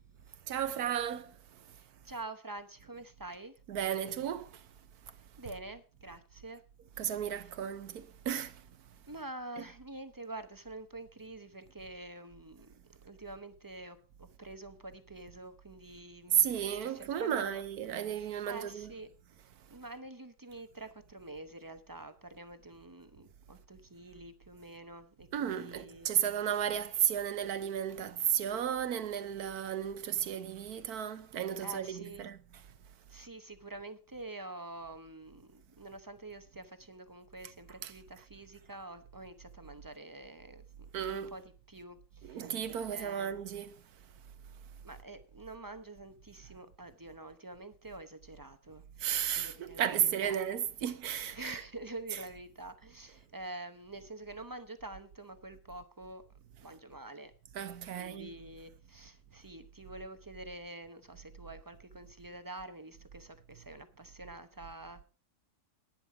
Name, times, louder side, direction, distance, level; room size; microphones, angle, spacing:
voice 1, 0.5-1.3 3.7-4.5 7.0-8.5 16.3-18.9 25.3-32.4 37.8-37.9 40.9-41.3 42.3-43.7 49.0-51.6 57.5-58.3, right 9 dB, 70° right, 1.2 m, -33 dB
voice 2, 1.7-3.6 5.4-6.6 6.9-7.1 7.4-7.5 9.1-12.7 13.0-17.6 18.1-19.1 19.7-26.1 31.6-32.3 33.1-41.4 41.7-42.6 42.9-43.4 44.8-50.4 51.3-56.2 56.6-57.3 58.0-65.0, right 2 dB, 25° right, 0.4 m, -47 dB
10.5 x 10.0 x 4.8 m
omnidirectional pair, 1.8 m